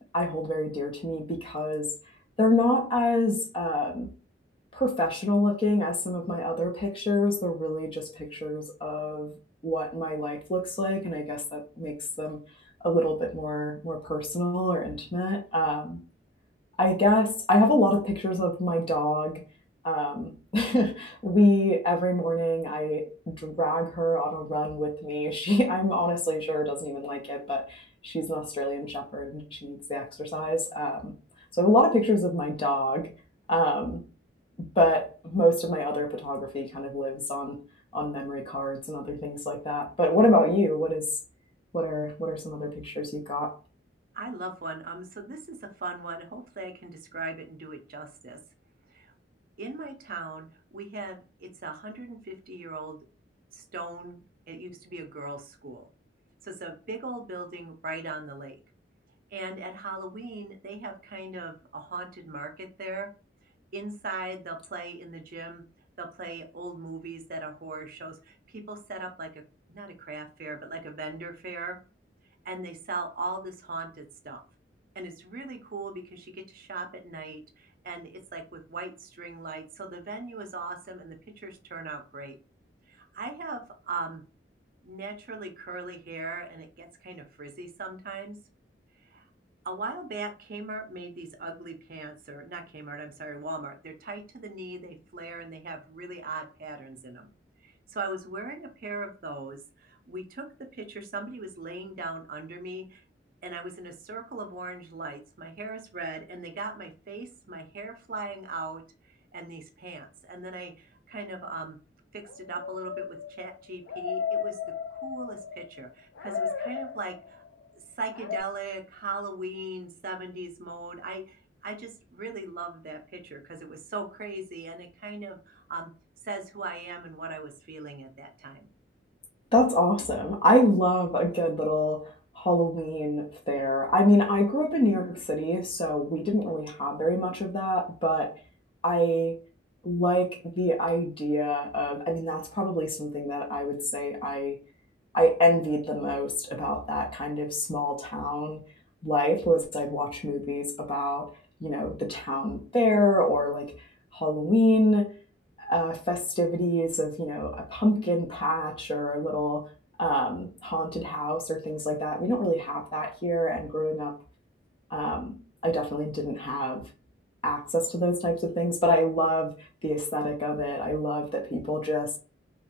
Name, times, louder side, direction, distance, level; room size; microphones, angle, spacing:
voice 1, 0.1-1.9 2.4-4.1 4.7-9.3 9.6-12.4 12.8-16.0 16.8-19.4 19.8-31.1 31.5-33.1 33.5-34.0 34.6-37.6 37.9-41.1 41.7-43.5 129.5-138.3 138.8-139.4 139.8-144.6 145.1-148.6 149.0-151.3 151.6-153.7 154.1-155.1 155.6-159.7 160.0-164.1 164.9-165.3 165.6-166.8 167.4-169.5 169.8-172.1, left 1 dB, 30° left, 0.7 m, -26 dB
voice 2, 44.1-48.4 48.9-49.1 49.6-53.0 53.5-55.9 56.4-58.6 59.3-63.1 63.7-65.6 66.0-69.4 69.7-71.8 72.4-74.4 74.9-82.4 82.9-84.2 84.8-88.4 89.1-89.2 89.6-97.3 97.6-103.0 103.4-108.8 109.3-111.8 112.1-114.6 114.9-117.4 118.0-125.9 126.2-128.7, right 3 dB, 50° right, 0.6 m, -39 dB
sound 1, 112.2-115.8 116.2-117.5 118.1-118.4, left 6 dB, 85° left, 0.4 m, -34 dB
3.1 x 2.4 x 2.9 m
head